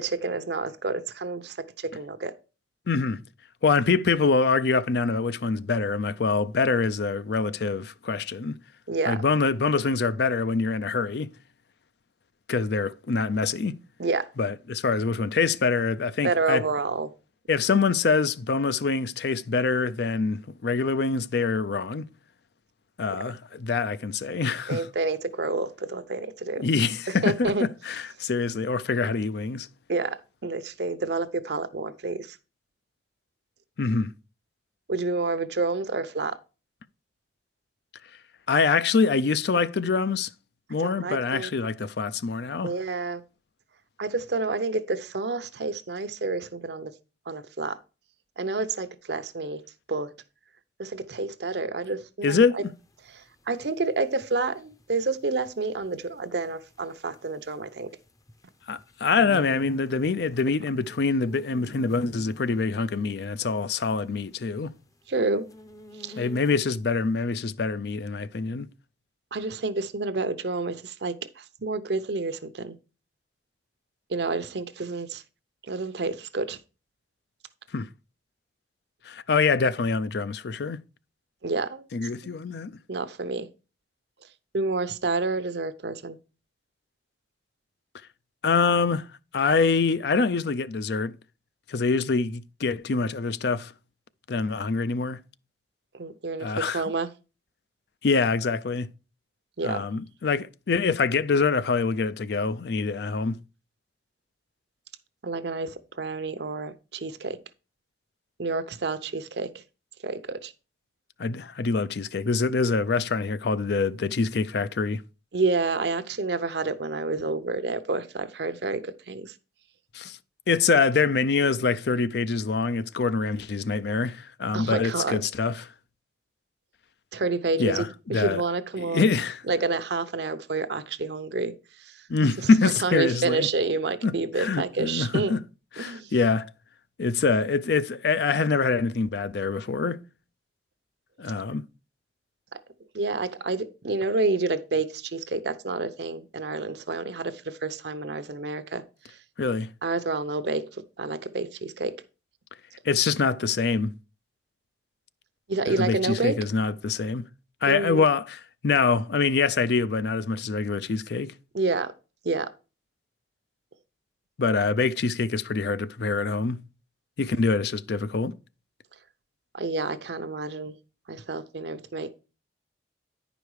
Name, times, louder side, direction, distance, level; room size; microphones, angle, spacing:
voice 1, 0.0-2.3 8.9-9.2 14.0-14.2 16.2-17.1 24.7-26.6 27.2-27.6 29.9-32.4 34.9-36.4 40.8-41.5 42.6-43.2 44.0-46.9 47.3-47.8 48.4-49.6 49.9-50.1 50.8-52.6 53.1-57.9 65.1-65.4 66.0-66.2 69.3-72.8 74.1-75.2 75.7-76.6 81.4-81.9 82.2-82.3 82.9-83.5 84.5-86.2 95.9-97.1 99.6-99.8 105.2-107.4 108.4-109.6 110.0-110.5 115.3-119.3 124.5-125.2 127.1-129.1 129.5-131.5 131.8-132.0 132.6-135.3 135.8-136.1 142.9-149.2 149.8-151.9 155.5-156.5 157.7-158.0 161.5-161.9 162.2-162.5 169.5-170.8 171.1-172.1, right 3 dB, 70° right, 0.7 m, -29 dB
voice 2, 2.9-3.2 3.6-8.6 9.1-11.3 12.5-13.8 14.4-16.6 17.5-22.0 23.0-24.8 26.6-29.7 33.8-34.1 38.5-40.3 40.7-42.7 52.2-52.7 58.7-64.7 66.2-68.7 77.7-77.9 79.1-80.8 81.9-82.7 88.4-89.1 89.3-91.2 91.7-93.7 94.3-95.2 96.4-96.8 98.0-98.9 99.6-103.4 111.2-115.0 119.9-120.2 120.5-125.6 127.6-128.4 128.8-129.4 132.1-133.5 134.0-135.4 135.8-136.5 137.0-140.0 141.2-141.6 149.4-149.7 152.8-153.9 155.7-157.3 157.6-161.3 164.4-166.6 167.2-168.4, left 4 dB, 65° left, 0.5 m, -25 dB
sound 1, 52.7-66.9, equal, 20° left, 0.6 m, -48 dB
10.5 x 5.1 x 4.8 m
head